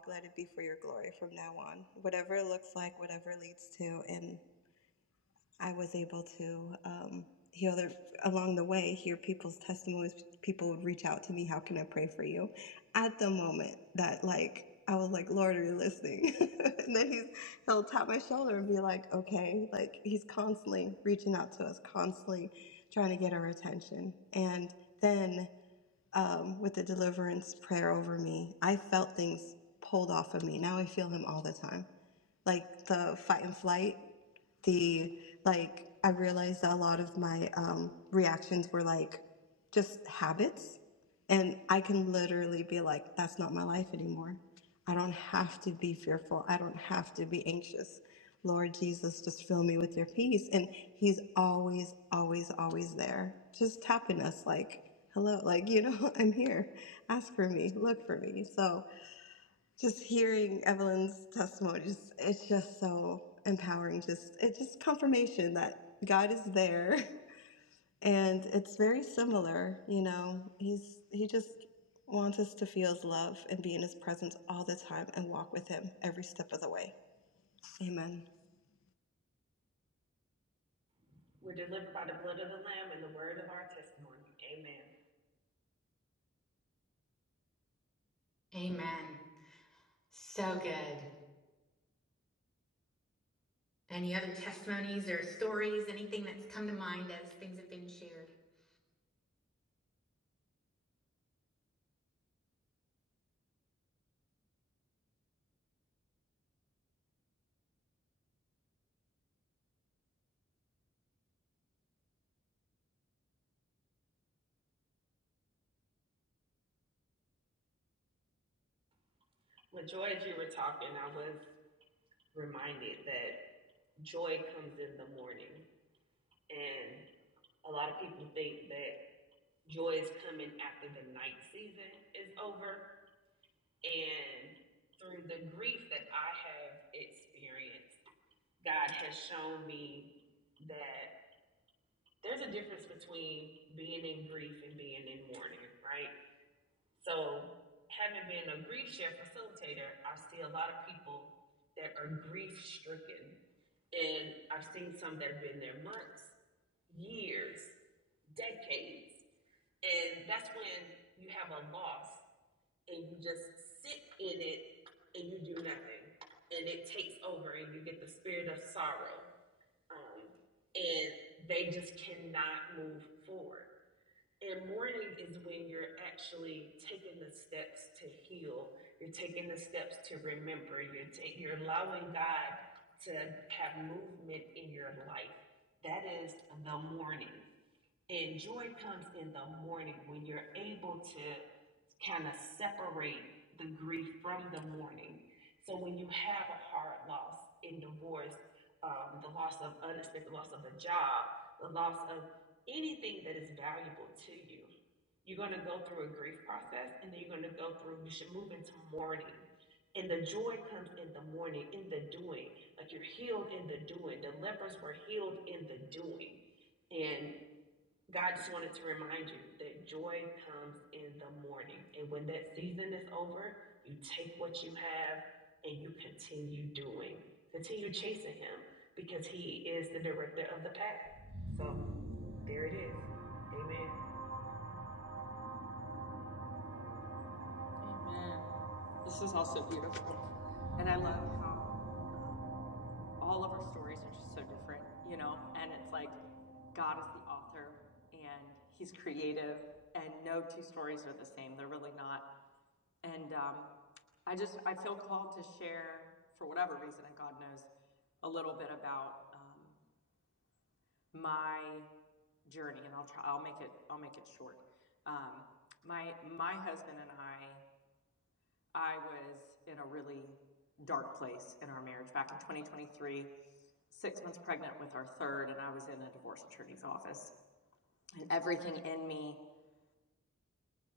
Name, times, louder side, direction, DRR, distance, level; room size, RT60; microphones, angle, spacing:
voice 1, 0.0-3.5 3.8-4.4 5.6-7.3 7.5-10.1 10.4-14.5 14.9-24.7 25.0-25.5 26.1-29.4 29.8-31.8 32.5-34.0 34.6-35.7 36.0-39.1 39.7-40.7 41.3-44.4 44.9-47.9 48.1-54.7 55.1-59.3 59.8-65.7 66.0-67.5 68.0-70.8 71.1-71.5 72.1-76.9 77.6-78.2, left 4 dB, 85° left, 12 dB, 0.8 m, -34 dB
voice 2, 81.4-84.8 119.7-121.4 122.3-123.3 124.0-125.6 126.5-127.0 127.6-128.9 129.6-132.8 133.8-134.5 135.0-137.1 137.3-137.8 138.6-140.1 140.6-141.1 142.2-146.1 147.0-147.5 147.9-151.3 151.8-153.4 153.9-156.1 156.9-157.6 158.4-159.0 159.8-160.9 161.2-162.1 162.9-163.4 163.8-164.6 165.1-166.1 166.5-169.3 169.9-170.3 170.7-173.6 174.4-185.3 185.8-187.4 188.1-191.4 192.0-193.2 193.6-197.3 197.6-201.2 201.6-202.2 202.7-204.7 205.2-209.4 209.9-216.4 216.9-217.3 218.1-223.5 223.8-225.2 225.6-227.2 227.5-231.1 231.6-231.8 232.5-233.0 233.5-233.9, right 2 dB, 30° right, 5 dB, 3.3 m, -43 dB
voice 3, 88.5-89.6 90.1-91.1 93.9-98.3, equal, 5° left, 1 dB, 5.3 m, -40 dB
sound 1, 231.1-248.7, right 2 dB, 85° right, 3.5 m, -44 dB
voice 4, 237.8-238.5 239.0-240.2 240.8-241.8 242.1-242.5 243.2-246.1 246.7-247.7 248.1-248.5 248.8-249.6 249.9-252.2 253.0-253.7 254.3-256.1 256.4-257.6 258.2-259.7 261.1-261.8 262.5-264.5 265.1-265.4 265.8-267.6 268.7-269.4 269.7-270.3 270.8-273.3 273.9-277.3 278.1-279.4, left 3 dB, 55° left, 3 dB, 2.3 m, -42 dB
29.5 x 23.0 x 6.1 m, 1.2 s
head